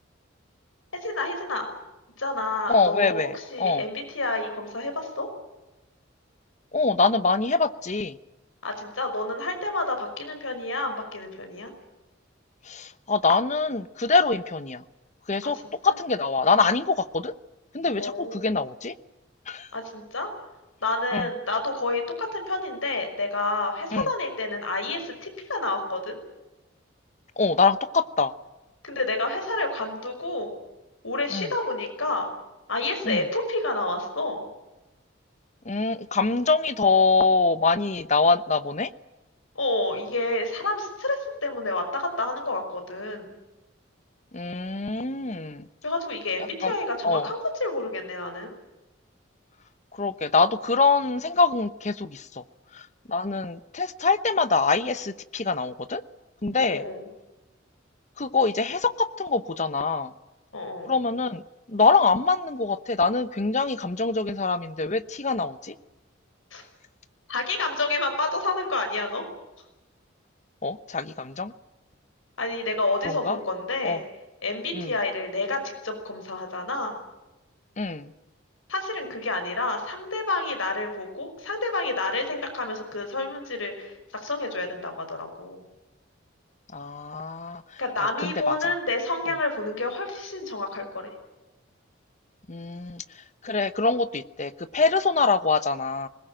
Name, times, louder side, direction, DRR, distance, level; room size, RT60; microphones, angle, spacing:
voice 1, 0.9-1.7 2.2-5.3 8.6-11.7 15.4-15.5 18.0-18.4 19.7-20.3 20.8-26.2 28.8-30.5 31.0-32.3 32.7-34.4 39.6-43.3 45.8-48.5 56.5-57.1 60.5-60.9 66.5-66.6 67.3-69.3 72.4-74.0 74.4-77.0 78.7-85.6 87.8-91.1, left 2 dB, 85° left, 6 dB, 5.7 m, -29 dB
voice 2, 2.7-3.8 6.7-8.2 12.7-14.8 15.3-15.6 15.8-17.3 17.7-18.9 19.5-19.7 21.1-21.3 23.9-24.1 27.4-28.3 31.3-31.5 33.0-33.3 35.7-38.9 44.3-45.7 46.6-46.7 47.0-47.3 50.0-52.4 52.7-52.8 53.1-56.0 56.4-56.8 58.2-60.1 60.8-61.4 61.7-65.7 70.6-71.5 73.0-73.4 73.8-74.0 74.7-74.9 77.8-78.1 86.7-87.6 88.0-88.6 92.5-93.0 93.4-96.1, left 4 dB, 35° left, 13 dB, 1.0 m, -24 dB
21.5 x 20.0 x 9.0 m, 1.0 s
head